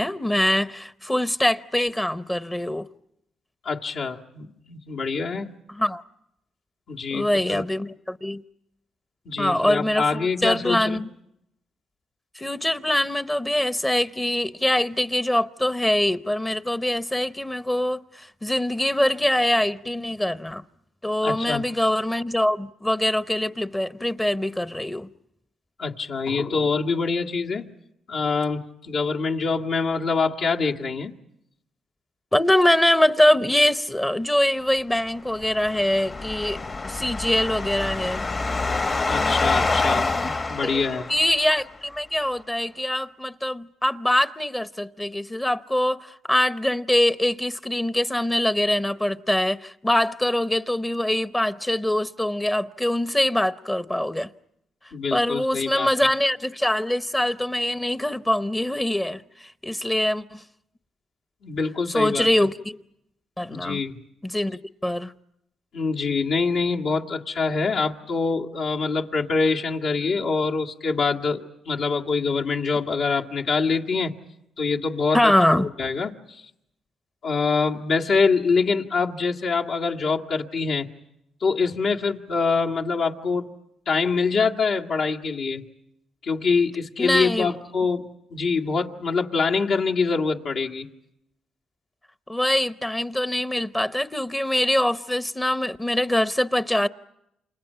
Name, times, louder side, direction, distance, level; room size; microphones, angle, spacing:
voice 1, 0.0-2.9 5.8-6.0 7.1-8.4 9.4-11.1 12.4-20.6 21.0-25.1 32.3-38.2 40.1-40.3 40.6-54.3 55.1-60.4 61.9-62.8 63.4-63.8 64.2-65.1 75.1-75.7 87.0-87.5 92.3-96.9, left 1 dB, 10° left, 0.9 m, -23 dB
voice 2, 3.6-5.5 6.9-7.6 9.3-11.0 21.2-21.6 25.8-27.7 28.1-31.1 39.1-41.1 54.9-55.9 61.4-62.3 63.5-64.0 65.7-74.1 74.6-76.4 77.2-80.9 81.4-83.5 83.9-85.6 86.2-90.9, left 4 dB, 65° left, 2.0 m, -25 dB
sound 1, 35.3-41.6, left 3 dB, 35° left, 1.5 m, -26 dB
29.5 x 27.5 x 5.7 m
cardioid pair, 90°, 0 cm